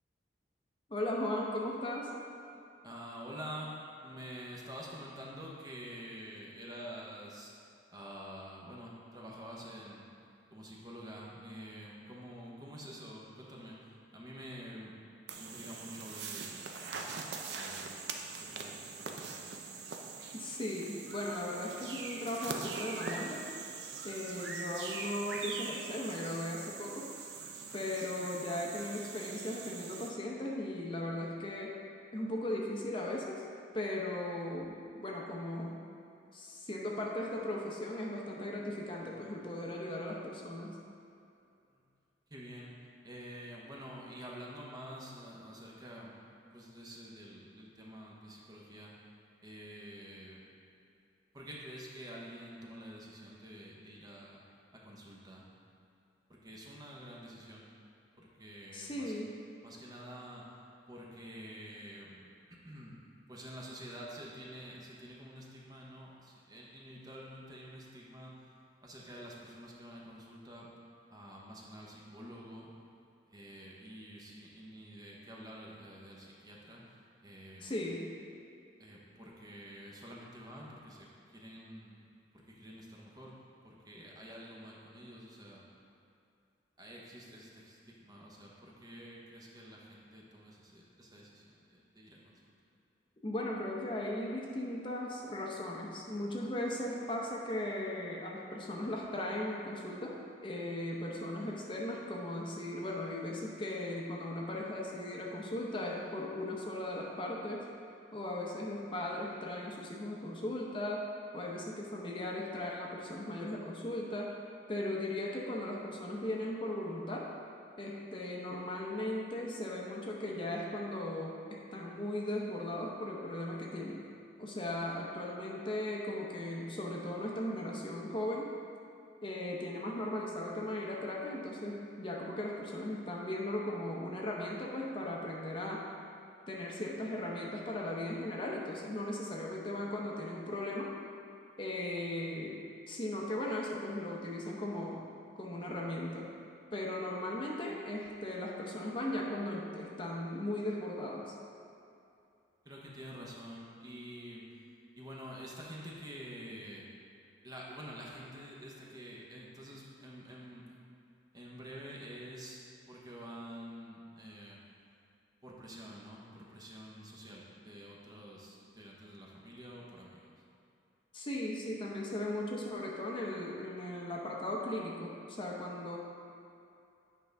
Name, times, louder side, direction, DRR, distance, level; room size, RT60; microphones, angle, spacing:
voice 1, 0.9-2.1 20.3-23.4 24.0-27.0 27.7-31.7 32.1-33.4 33.7-35.8 36.3-40.8 58.7-59.4 77.6-78.0 93.2-100.1 100.4-107.7 108.1-111.0 111.3-114.3 114.7-117.2 117.8-124.0 124.4-128.5 129.2-135.8 136.5-140.9 141.6-142.6 142.9-145.0 145.3-146.3 146.7-151.3 171.1-176.0, left 1 dB, 30° left, -2 dB, 0.7 m, -37 dB
voice 2, 2.8-7.5 7.9-10.1 10.5-15.0 15.4-16.6 16.9-17.9 18.3-19.4 41.7-41.8 42.3-42.7 43.0-46.2 46.5-48.9 49.4-50.4 51.3-54.4 54.8-55.5 56.4-57.7 58.2-59.1 59.6-60.5 60.9-62.3 62.6-63.0 63.3-68.3 68.8-70.7 71.1-72.7 73.3-76.8 77.2-77.7 78.8-82.1 82.3-83.4 83.6-85.6 86.8-92.5 152.6-154.4 154.9-156.9 157.4-160.7 161.3-162.6 162.9-164.6 165.4-170.3, equal, 20° right, -3 dB, 0.9 m, -48 dB
sound 1, 15.3-30.1, right 4 dB, 70° right, 0.6 m, -43 dB
8.7 x 5.2 x 3.4 m, 2.5 s
head